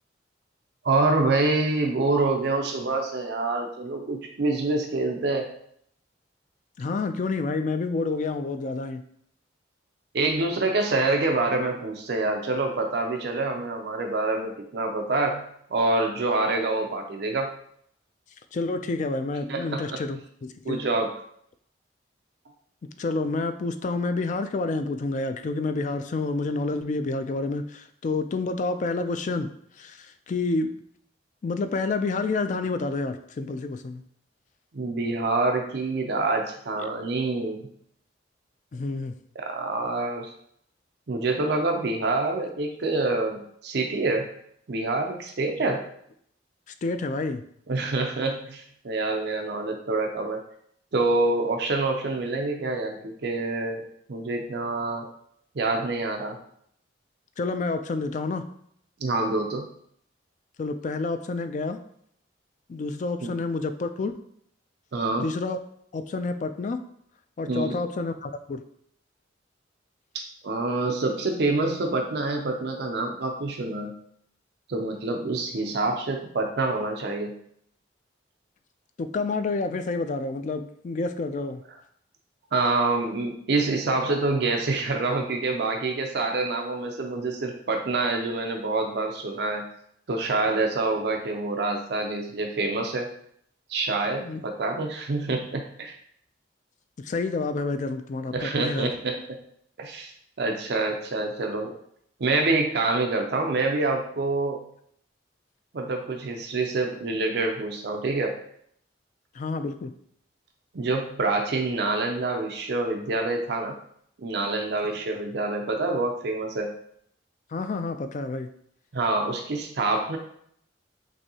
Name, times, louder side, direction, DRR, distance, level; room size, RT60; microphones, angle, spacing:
voice 1, 0.8-5.5 10.1-15.4 15.7-17.5 19.5-19.8 20.6-21.1 34.7-37.7 39.4-40.3 41.1-44.3 44.7-45.8 47.7-50.4 50.9-53.8 54.1-55.0 55.5-56.4 59.0-59.7 63.2-63.3 64.9-65.3 67.5-67.8 70.1-74.0 74.7-77.4 82.5-89.7 90.1-93.1 93.7-95.9 98.3-99.1 99.8-100.1 100.4-101.7 102.2-104.6 105.7-108.3 110.7-113.8 114.2-116.7 118.9-120.2, right 3 dB, 60° right, 2 dB, 0.5 m, -26 dB
voice 2, 6.8-9.0 18.5-20.8 23.0-29.5 29.8-30.7 31.4-34.0 36.8-36.9 38.7-39.1 46.8-47.4 57.4-58.5 60.6-61.8 62.7-64.1 65.2-65.6 65.9-66.8 67.4-68.6 79.0-81.6 94.1-94.4 97.0-98.9 109.3-109.9 117.5-118.5, left 3 dB, 40° left, 9 dB, 0.3 m, -29 dB
6.1 x 2.7 x 2.8 m, 0.67 s
head